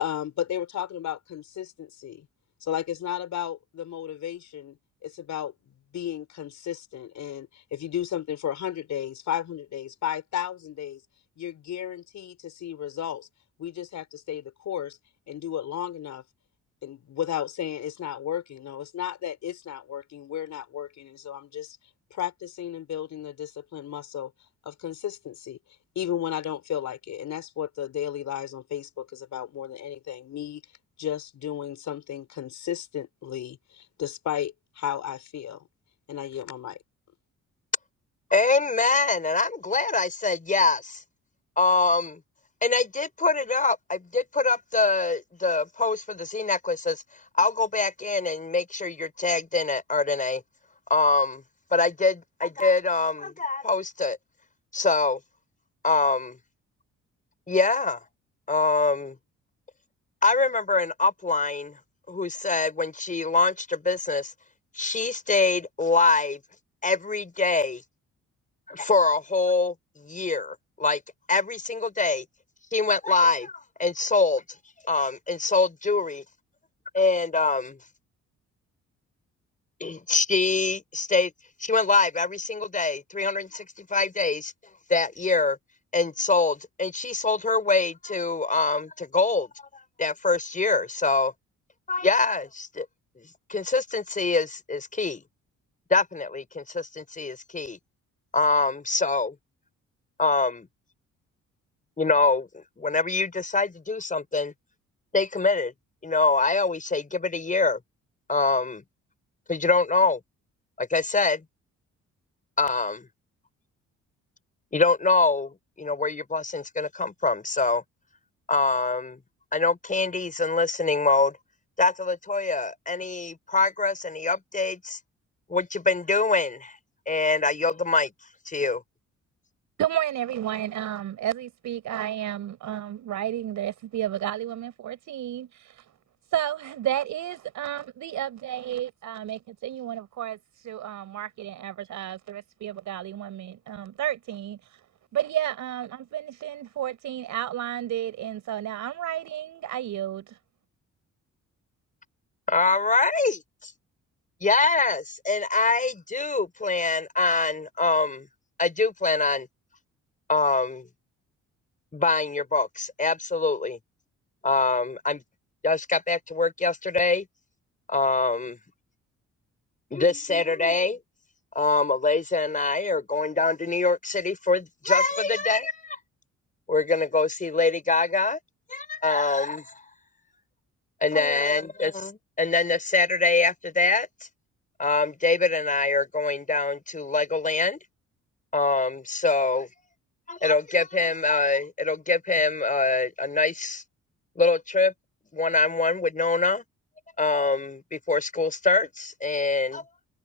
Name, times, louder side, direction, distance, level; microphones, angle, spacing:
voice 1, 0.0-2.3 2.6-4.8 5.0-11.0 11.4-13.3 13.6-15.0 15.3-16.2 16.8-21.8 22.1-24.3 24.6-25.6 25.9-30.6 31.0-35.7 36.1-36.8, left 10 dB, 70° left, 6.1 m, -33 dB
voice 2, 38.3-41.0 41.6-42.2 42.6-47.0 47.4-50.4 50.9-51.4 51.7-54.2 54.7-55.2 55.8-56.4 57.5-58.0 58.5-59.2 60.2-61.8 62.1-64.3 64.7-66.4 66.8-67.8 68.7-71.0 71.3-72.2 72.7-74.4 74.9-76.2 76.9-77.8 79.8-81.3 81.6-84.5 84.9-85.6 85.9-91.3 91.9-92.8 93.5-95.2 95.9-97.8 98.3-99.3 100.2-100.7 102.0-102.5 102.8-104.5 105.1-105.7 106.0-107.8 108.3-108.8 109.5-110.2 110.8-111.4 112.6-113.0 114.7-117.8 118.5-119.2 119.5-121.4 121.8-125.0 125.5-126.7 127.1-128.1 128.4-128.8 152.5-153.7 154.4-158.3 158.6-159.5 160.3-160.9 161.9-163.8 164.4-165.2 165.6-167.3 167.9-168.6 169.9-171.0 171.5-176.0 176.7-178.4 178.7-179.7 181.0-184.1 184.8-187.8 188.5-189.7 190.3-193.8 194.4-194.9 195.3-196.6 197.2-199.8, left 3 dB, 25° left, 6.5 m, -24 dB
voice 3, 129.8-135.8 136.3-144.8 145.1-150.4, right 11 dB, 75° right, 5.9 m, -31 dB
cardioid pair, 90°, 30 cm